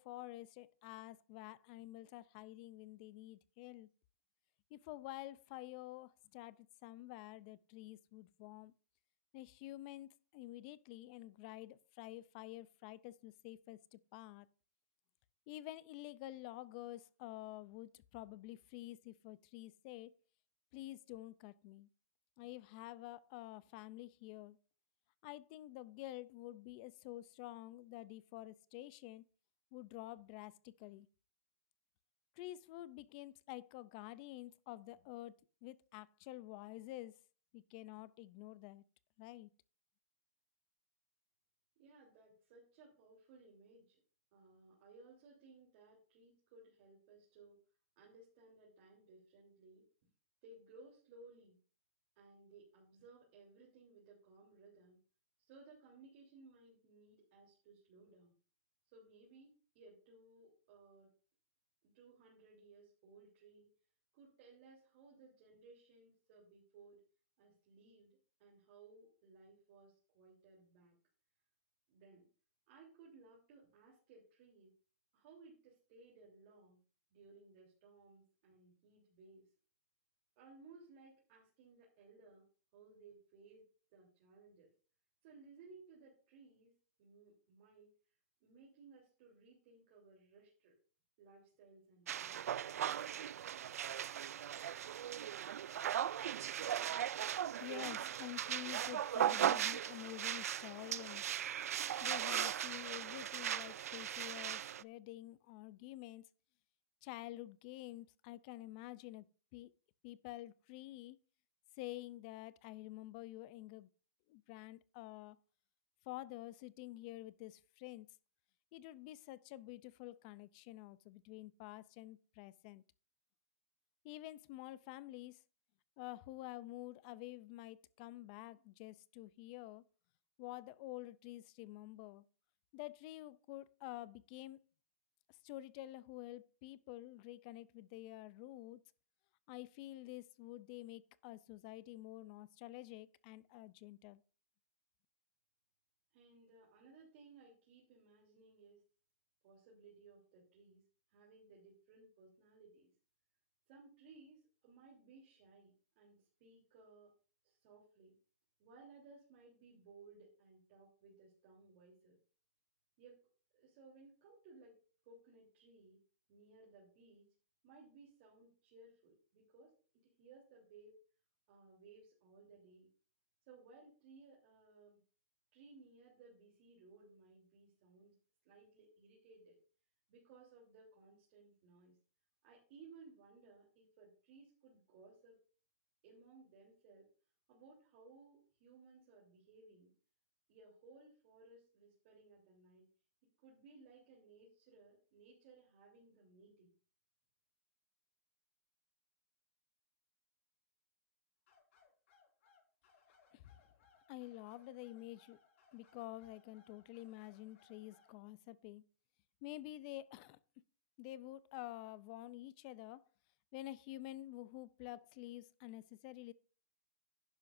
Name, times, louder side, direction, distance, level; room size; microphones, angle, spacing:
voice 1, 0.0-3.9 4.7-8.7 9.3-14.5 15.5-20.1 20.7-21.9 22.4-24.6 25.2-29.2 29.7-31.1 32.4-37.1 37.5-38.8 39.2-39.5 97.6-101.2 102.0-106.3 107.0-109.3 109.5-109.7 110.0-111.2 111.8-113.9 114.3-115.4 116.1-118.1 118.7-122.8 124.0-125.4 126.0-129.8 130.4-132.2 132.7-134.6 135.4-138.8 139.5-144.2 203.3-203.5 204.1-205.4 205.7-208.8 209.4-210.4 211.0-213.0 213.5-216.3, left 17 dB, 35° left, 0.5 m, -49 dB
voice 2, 41.8-44.0 44.3-47.6 48.0-49.8 50.4-51.6 52.2-55.0 55.4-58.3 58.9-61.1 61.8-63.7 64.1-67.0 67.4-71.0 71.9-72.3 72.7-74.7 75.1-76.8 77.1-79.5 80.4-82.5 82.7-84.7 85.2-86.7 87.0-87.9 88.4-90.8 91.2-93.1 146.1-148.8 149.4-150.8 151.1-152.9 153.7-157.1 157.4-158.1 158.6-162.2 163.0-163.2 163.5-166.0 166.3-167.3 167.6-169.7 170.0-171.0 171.5-172.9 173.5-175.0 175.5-178.1 178.4-179.6 180.1-182.0 182.4-185.4 186.0-187.1 187.5-189.9 190.5-192.9 193.4-196.7, right 3 dB, 40° right, 3.5 m, -61 dB
sound 1, 92.1-104.8, right 10 dB, 85° right, 0.4 m, -38 dB
Hillary Bark, 201.5-208.2, left 5 dB, 55° left, 4.6 m, -70 dB
11.0 x 10.5 x 2.6 m
hypercardioid pair, 160°, 8 cm